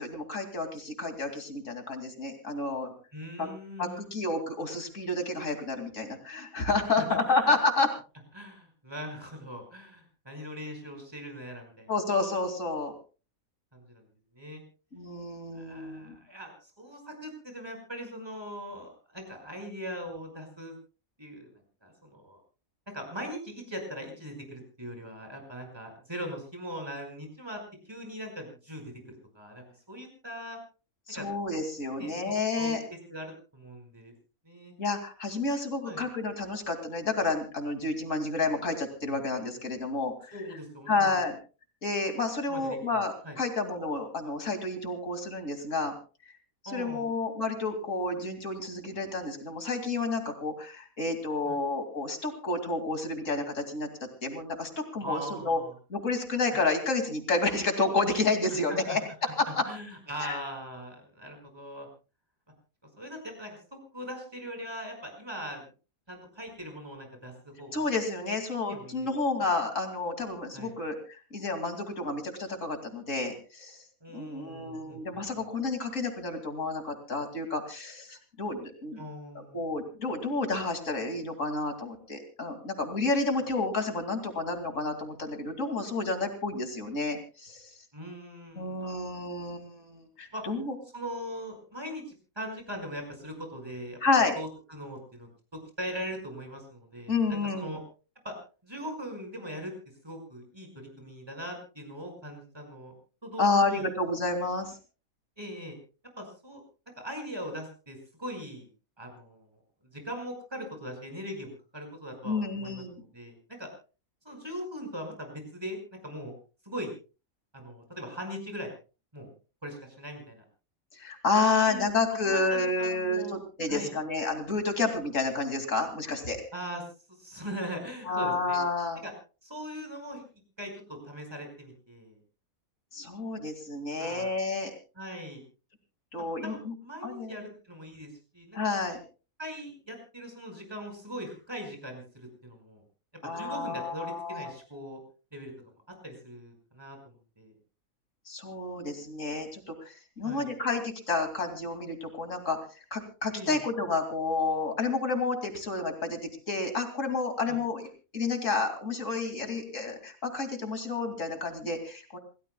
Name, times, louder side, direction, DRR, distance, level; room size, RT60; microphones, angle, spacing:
voice 1, 0.0-2.9 3.4-3.5 3.8-7.9 11.9-12.9 14.9-16.2 31.1-32.8 34.8-40.3 40.9-41.3 41.8-45.9 46.3-46.4 46.7-53.9 54.2-55.6 55.9-59.0 59.4-59.6 60.2-60.4 67.7-73.8 74.1-79.0 79.3-87.7 88.5-90.8 94.0-94.3 97.1-97.7 103.4-104.8 112.2-113.0 120.9-126.4 128.1-129.0 132.9-134.7 136.1-136.7 137.0-137.4 138.5-139.0 143.2-144.5 148.3-162.2, left 3 dB, 60° left, 6 dB, 3.0 m, -30 dB
voice 2, 3.1-4.1 7.0-7.6 8.3-11.9 13.7-14.0 14.3-14.6 15.5-20.7 21.2-21.5 21.8-22.4 22.9-30.6 31.2-31.3 32.0-32.1 32.6-34.1 34.4-34.7 35.8-36.0 40.3-41.3 42.5-43.4 46.7-47.1 51.4-51.6 55.0-55.7 56.5-56.6 58.7-59.0 59.5-61.9 63.0-63.6 63.9-65.6 66.1-67.9 68.7-69.1 70.5-70.7 74.0-75.2 79.0-79.6 87.9-89.1 90.3-90.5 90.9-92.0 92.4-94.0 94.4-97.8 98.2-98.4 98.6-99.7 100.0-102.9 103.2-103.9 105.4-105.8 106.2-106.6 107.0-108.7 109.0-109.5 109.9-113.7 114.2-115.8 116.0-116.3 116.6-116.9 117.5-118.7 119.1-119.3 119.6-120.4 121.6-122.0 122.2-123.4 123.7-123.9 126.5-126.8 127.1-128.6 129.0-129.1 129.4-130.2 130.6-132.2 134.0-134.3 135.0-135.4 136.2-138.6 139.4-142.8 143.3-145.0 145.3-145.5 146.0-147.5 150.2-150.5 153.3-153.6 157.5-157.6, equal, 15° right, 3 dB, 5.5 m, -40 dB
27.5 x 17.0 x 2.3 m, 0.35 s
omnidirectional pair, 1.5 m